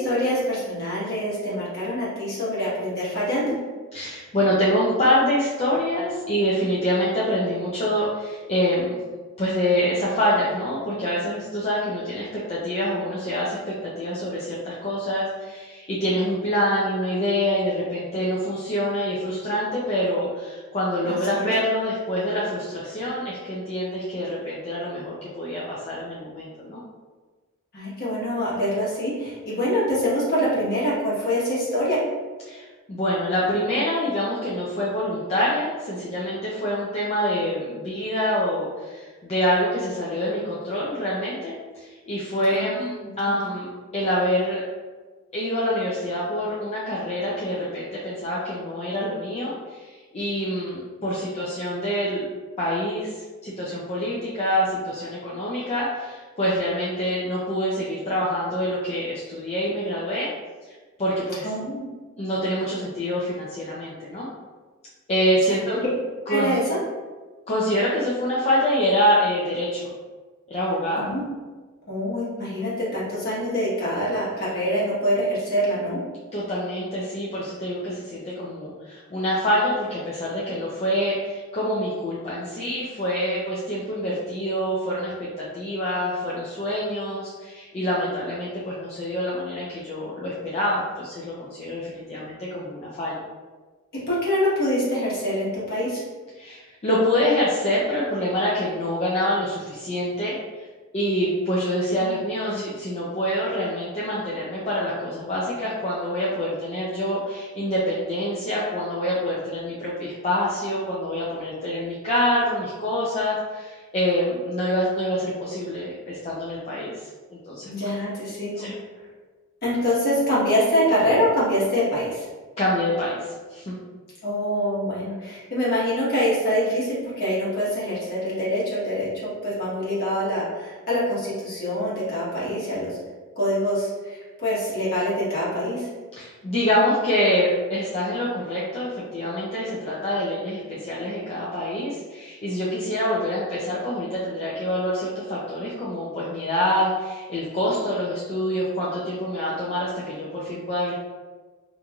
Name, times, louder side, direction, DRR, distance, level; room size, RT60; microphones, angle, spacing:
voice 1, 0.0-3.5 21.0-21.5 27.7-32.0 42.5-42.9 43.2-43.4 61.4-61.9 65.5-65.6 66.3-66.8 70.9-71.2 71.9-76.0 94.1-96.0 102.0-102.1 102.5-102.6 117.6-118.7 119.6-122.3 124.2-129.1 129.4-133.0 133.4-135.9, equal, 50° left, -8 dB, 1.1 m, -25 dB
voice 2, 3.9-9.0 9.4-26.8 32.5-42.9 43.2-43.7 43.9-44.6 45.3-52.3 52.6-60.3 60.7-61.5 62.2-64.3 65.1-65.8 66.3-66.6 67.5-69.9 70.5-71.1 76.3-85.1 85.4-93.2 96.3-100.7 100.9-117.1 117.5-117.7 118.6-118.7 122.6-123.7 136.2-150.9, equal, 30° left, -7 dB, 0.4 m, -26 dB
3.0 x 2.5 x 2.3 m, 1.3 s
head